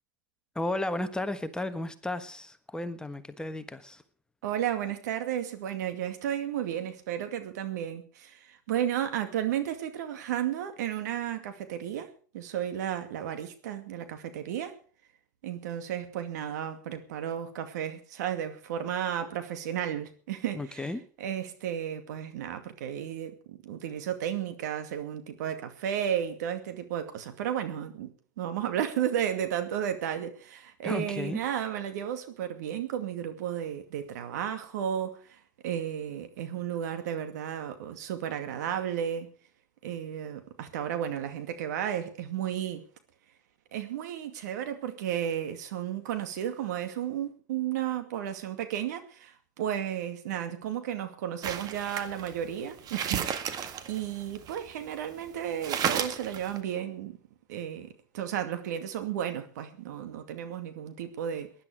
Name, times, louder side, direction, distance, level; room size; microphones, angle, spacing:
voice 1, 0.5-4.0 20.5-21.0 30.8-31.4, left 2 dB, 10° left, 1.4 m, -34 dB
voice 2, 4.4-12.1 12.3-14.8 15.4-20.9 21.2-28.1 28.4-39.3 39.8-42.8 43.7-53.5 53.9-57.2 57.5-61.5, right 10 dB, 75° right, 2.4 m, -33 dB
sound 1, 51.4-54.9 55.3-55.4 55.6-56.6, right 8 dB, 40° right, 1.8 m, -33 dB
19.5 x 11.0 x 4.9 m
hypercardioid pair, 90°, 10 cm